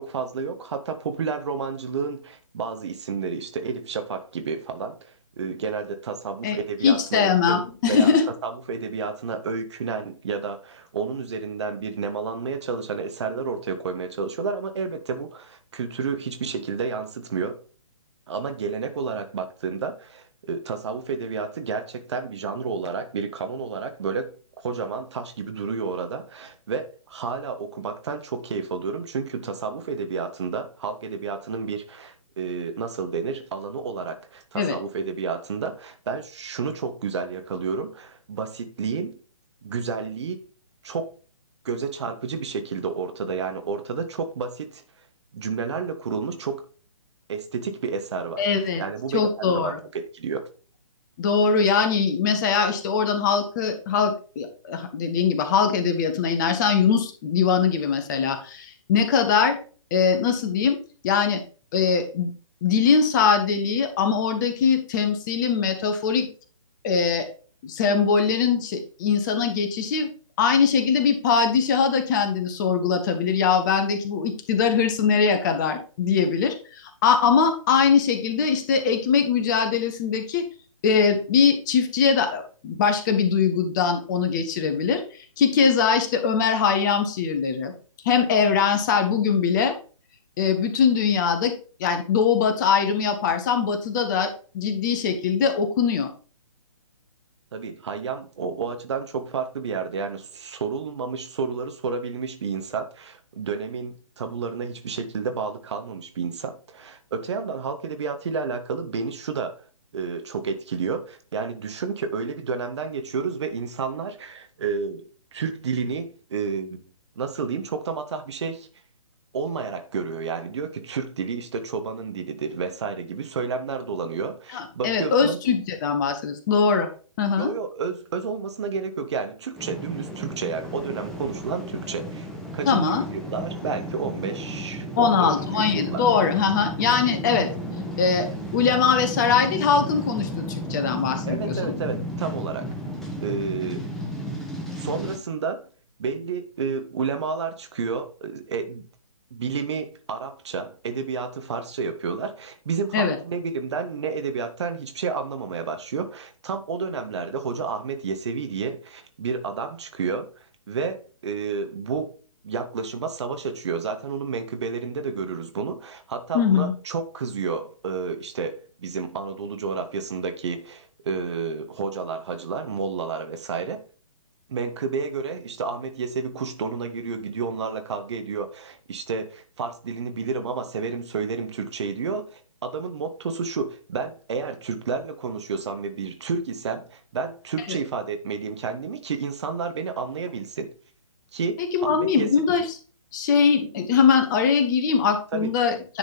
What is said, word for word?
fazla yok. Hatta popüler romancılığın bazı isimleri işte Elif Şafak gibi falan e, genelde tasavvuf E, hiç edebiyatına sevmem. yakın veya tasavvuf edebiyatına öykünen ya da onun üzerinden bir nemalanmaya çalışan eserler ortaya koymaya çalışıyorlar ama elbette bu kültürü hiçbir şekilde yansıtmıyor. Ama gelenek olarak baktığında e, tasavvuf edebiyatı gerçekten bir janr olarak, bir kanon olarak böyle kocaman taş gibi duruyor orada ve hala okumaktan çok keyif alıyorum. Çünkü tasavvuf edebiyatında, halk edebiyatının bir e, nasıl denir alanı olarak Evet. tasavvuf edebiyatında ben şunu çok güzel yakalıyorum. Basitliğin güzelliği çok göze çarpıcı bir şekilde ortada. Yani ortada çok basit cümlelerle kurulmuş çok estetik bir eser var. Evet, Yani bu beni çok her zaman doğru. çok etkiliyor. Doğru, yani, mesela, işte, oradan halkı halk dediğin gibi halk edebiyatına inersen Yunus Divanı gibi mesela. Ne kadar, eee, nasıl diyeyim, yani, eee, dilin sadeliği ama oradaki temsili metaforik, eee, sembollerin şe insana geçişi aynı şekilde bir padişaha da kendini sorgulatabilir. "Ya, bendeki bu iktidar hırsı nereye kadar?" diyebilir. A ama aynı şekilde, işte, ekmek mücadelesindeki, eee, bir çiftçiye de başka bir duygudan onu geçirebilir ki keza, işte, Ömer Hayyam şiirleri hem evrensel bugün bile, eee, bütün dünyada, yani, doğu batı ayrımı yaparsan batıda da ciddi şekilde okunuyor. Tabii Hayyam o, o açıdan çok farklı bir yerde. Yani sorulmamış soruları sorabilmiş bir insan. Dönemin tabularına hiçbir şekilde bağlı kalmamış bir insan. Öte yandan halk edebiyatı ile alakalı beni şu da e, çok etkiliyor. Yani düşün ki öyle bir dönemden geçiyoruz ve insanlar e, Türk dilini e, nasıl diyeyim çok da matah bir şey olmayarak görüyor. Yani diyor ki Türk dili işte çobanın dilidir vesaire gibi söylemler dolanıyor. Ha, evet, öz Bakıyorsun Türkçeden bahsediyorsun. Doğru. Hı Yo hı. yo öz, öz olmasına gerek yok yani Türkçe dümdüz Türkçe yani o dönem konuşulan Türkçe. Kaçıncı Tamam. yüzyıllar? Belki on beş on altı on dördüncü yedi yüzyıllar. doğru. Hı hı. Yani evet, eee, ulema ve saray değil, halkın konuştuğu Türkçeden Evet evet bahsediyorsun. evet tam olarak. Ee, sonrasında belli e, ulemalar çıkıyor. E, bilimi Arapça, edebiyatı Farsça yapıyorlar. Bizim halk Evet. ne bilimden ne edebiyattan hiçbir şey anlamamaya başlıyor. Tam o dönemlerde Hoca Ahmet Yesevi diye bir adam çıkıyor ve e, bu yaklaşıma savaş açıyor. Zaten onun menkıbelerinde de görürüz bunu. Hı Hatta hı. buna çok kızıyor e, işte bizim Anadolu coğrafyasındaki e, hocalar, hacılar, mollalar vesaire. Menkıbeye göre işte Ahmet Yesevi kuş donuna giriyor, gidiyor onlarla kavga ediyor. İşte Fars dilini bilirim ama severim söylerim Türkçeyi diyor. Adamın mottosu şu: ben eğer Türklerle konuşuyorsam ve bir Türk isem ben Türkçe Evet. ifade etmeliyim kendimi ki insanlar beni anlayabilsin. Ki Peki Ahmet Mami, Yesevi bunda şey hemen araya gireyim tabii aklımda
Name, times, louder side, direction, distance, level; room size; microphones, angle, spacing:
voice 1, 0.0-7.6 7.9-8.1 8.4-17.6 18.3-24.3 24.6-39.1 39.6-40.4 40.8-41.1 41.6-44.8 45.3-46.6 47.3-48.5 48.8-50.5 97.5-109.5 109.9-115.0 115.3-116.8 117.2-118.7 119.3-125.4 127.4-132.3 132.5-136.1 141.3-142.7 143.2-143.8 144.8-145.6 146.0-148.9 149.3-160.3 160.7-162.2 162.4-168.5 168.8-173.8 174.5-190.7 191.3-192.3 195.3-195.5, right 5 dB, 55° right, 1.3 m, -30 dB
voice 2, 6.8-8.2 34.5-34.8 48.4-48.8 49.1-49.8 51.2-59.6 59.9-60.8 61.0-61.4 61.7-62.3 62.6-66.3 66.8-67.3 67.6-70.1 70.4-80.4 80.8-85.0 85.4-87.7 88.0-89.8 90.4-91.5 91.8-96.1 124.5-126.9 127.2-127.5 132.7-133.0 135.0-137.5 138.0-138.3 138.5-141.7 152.9-153.2 166.3-166.7 187.7-187.8 191.6-192.6 193.1-196.0, left 6 dB, 35° left, 1.5 m, -21 dB
sound 1, 129.5-145.2, equal, ahead, 1.4 m, -33 dB
10.0 x 4.0 x 5.1 m
figure-of-eight pair, 140°, 18 cm